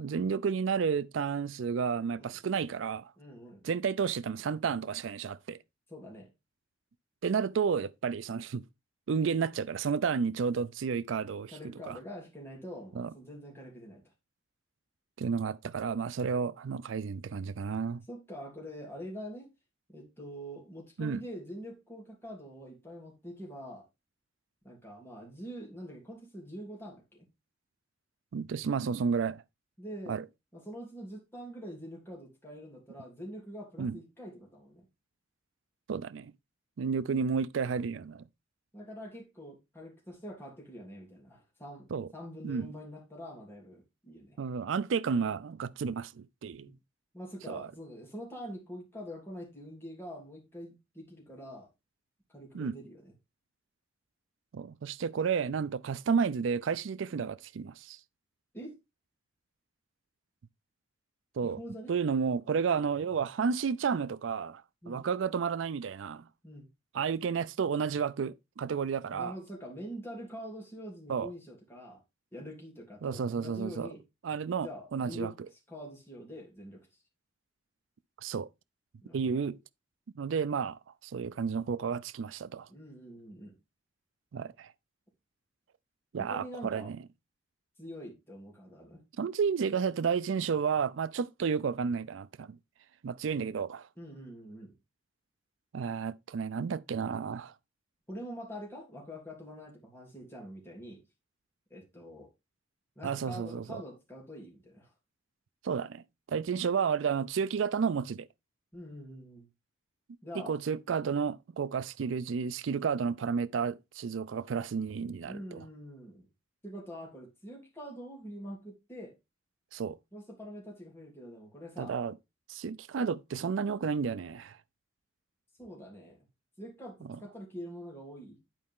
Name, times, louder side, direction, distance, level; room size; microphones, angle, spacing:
voice 1, 0.0-3.1 3.6-5.6 7.2-8.6 9.1-11.6 11.9-12.0 13.0-13.1 15.2-18.0 21.0-21.2 28.3-29.4 30.1-30.2 33.8-34.0 35.9-36.3 36.8-38.2 41.9-42.1 42.4-42.7 44.4-46.7 47.5-47.7 52.5-52.8 54.5-58.0 61.4-61.6 61.9-66.2 66.9-69.3 71.1-71.3 73.0-73.9 74.2-75.3 78.2-78.5 79.1-79.6 80.2-82.7 84.3-84.7 86.1-87.0 89.2-92.6 93.0-93.9 95.7-97.5 103.0-103.8 105.6-106.0 106.3-108.3 110.5-115.6 119.7-120.0 121.8-122.1 122.5-124.6, right 6 dB, 80° right, 0.4 m, -31 dB
voice 2, 3.2-3.7 5.9-6.3 11.5-14.0 18.1-19.5 19.9-23.8 24.6-27.3 29.8-30.2 30.5-34.8 38.7-44.4 46.6-46.7 47.1-51.7 52.3-53.1 58.5-58.7 61.4-61.9 64.8-65.1 66.4-66.7 69.1-72.0 72.3-74.0 74.6-75.3 75.7-76.9 79.0-79.4 82.7-83.6 86.2-86.9 87.8-89.1 94.0-94.7 98.1-101.0 101.7-102.3 103.0-104.9 108.7-109.5 110.2-110.6 115.2-116.3 116.6-119.1 120.1-122.0 125.6-126.2 126.6-128.4, equal, 10° left, 3.0 m, -45 dB
11.0 x 4.7 x 3.6 m
head